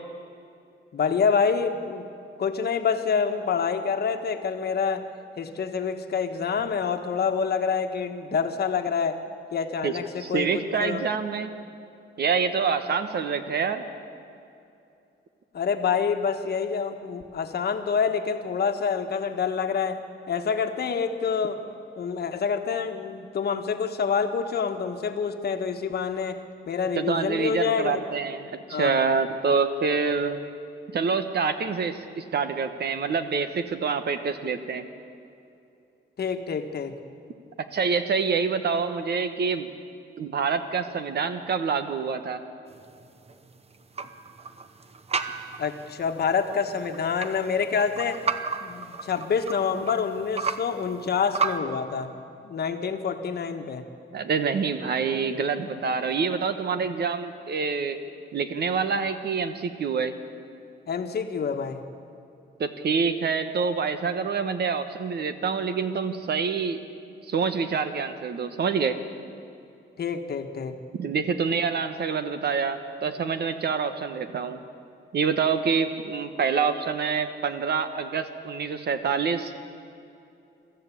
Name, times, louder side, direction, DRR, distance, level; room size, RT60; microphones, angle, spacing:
voice 1, 0.9-2.0 2.4-5.1 5.4-9.2 9.5-11.0 15.5-20.0 20.3-21.6 22.0-26.4 26.7-28.0 28.7-29.0 36.2-37.0 45.6-48.2 48.6-52.2 52.4-53.8 60.9-61.8 70.0-70.8, left 6 dB, 50° left, 6 dB, 1.4 m, -27 dB
voice 2, 10.2-11.5 12.2-13.8 27.0-30.4 30.9-34.8 37.7-39.7 40.2-42.4 54.1-58.0 58.3-60.1 62.6-66.8 67.3-69.0 70.9-74.6 75.1-79.5, right 5 dB, 55° right, 9 dB, 1.3 m, -26 dB
sound 1, 42.7-51.6, right 5 dB, 30° right, 0.9 m, -34 dB
22.5 x 14.0 x 8.5 m, 2.7 s
wide cardioid pair, 145°, 20 cm